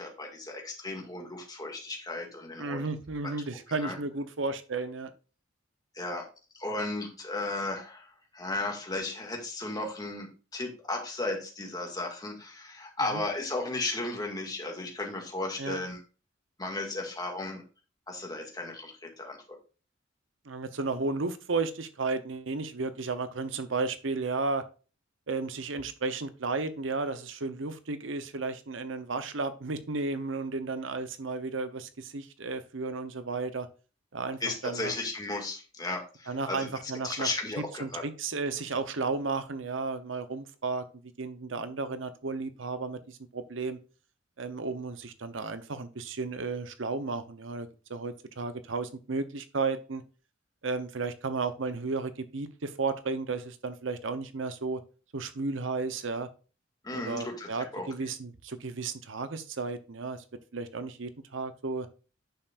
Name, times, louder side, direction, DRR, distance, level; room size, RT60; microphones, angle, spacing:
voice 1, 0.0-2.8 3.2-3.3 3.8-4.0 5.9-6.3 6.5-16.0 16.6-17.6 18.1-19.6 34.4-36.7 37.0-38.0 56.8-57.9, left 2 dB, 20° left, 1 dB, 2.0 m, -35 dB
voice 2, 2.6-5.1 13.1-13.2 15.6-15.8 20.5-24.6 25.3-33.7 34.1-34.9 36.3-37.3 37.8-40.8 41.2-43.8 44.4-50.0 50.6-54.8 55.1-56.3 56.9-60.2 60.5-61.9, right 3 dB, 75° right, 11 dB, 0.8 m, -33 dB
9.2 x 6.8 x 2.5 m, 0.34 s
head